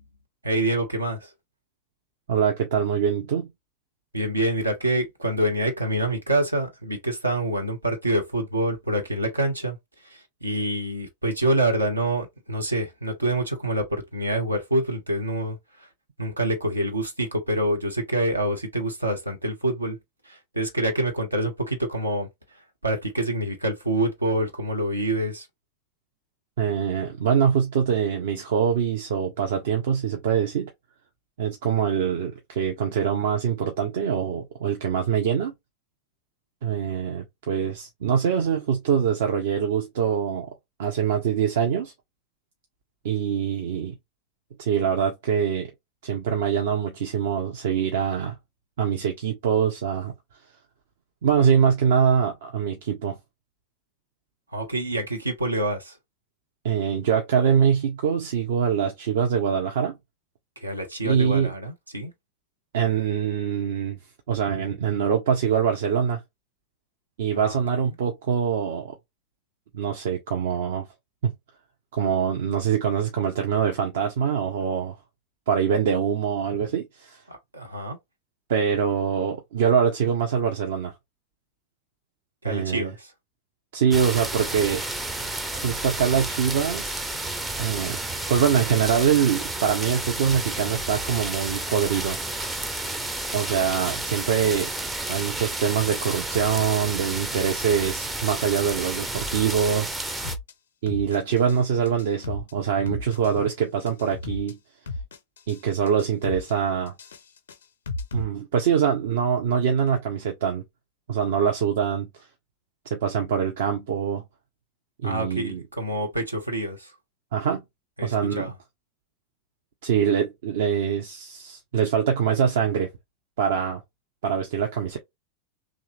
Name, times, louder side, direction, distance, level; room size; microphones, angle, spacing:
voice 1, 0.4-1.3 4.1-9.8 10.0-15.6 16.2-20.0 20.3-22.3 22.8-25.5 54.5-56.0 60.6-62.1 67.4-67.6 77.3-78.0 82.4-83.1 115.0-116.9 118.0-118.5, right 1 dB, 85° right, 0.8 m, -26 dB
voice 2, 2.3-3.5 26.6-30.7 31.4-35.5 36.6-40.5 40.8-41.9 43.0-43.9 44.6-45.7 46.0-48.3 48.8-50.1 51.2-53.2 56.6-60.0 61.0-61.5 62.7-64.0 64.3-66.2 67.2-68.9 69.7-70.9 71.2-71.3 71.9-74.9 75.5-77.2 78.5-80.9 82.4-82.9 83.7-84.8 85.5-87.0 87.6-88.0 88.3-92.2 93.3-94.7 95.1-99.9 100.8-104.6 105.5-106.9 108.1-110.6 111.1-112.1 112.9-114.2 115.0-115.6 117.3-117.6 118.0-118.5 119.8-122.9 123.4-123.8 124.2-125.0, right 7 dB, 55° right, 0.6 m, -24 dB
sound 1, 83.9-100.4, right 2 dB, 10° right, 0.5 m, -31 dB
sound 2, 100.2-100.5 100.9-101.6 101.9-102.5 102.9-103.5 103.9-104.5 104.9-105.6 105.9-106.5 106.9-108.2, left 3 dB, 65° left, 0.5 m, -34 dB
3.0 x 2.4 x 3.0 m
figure-of-eight pair, 90°, 0 cm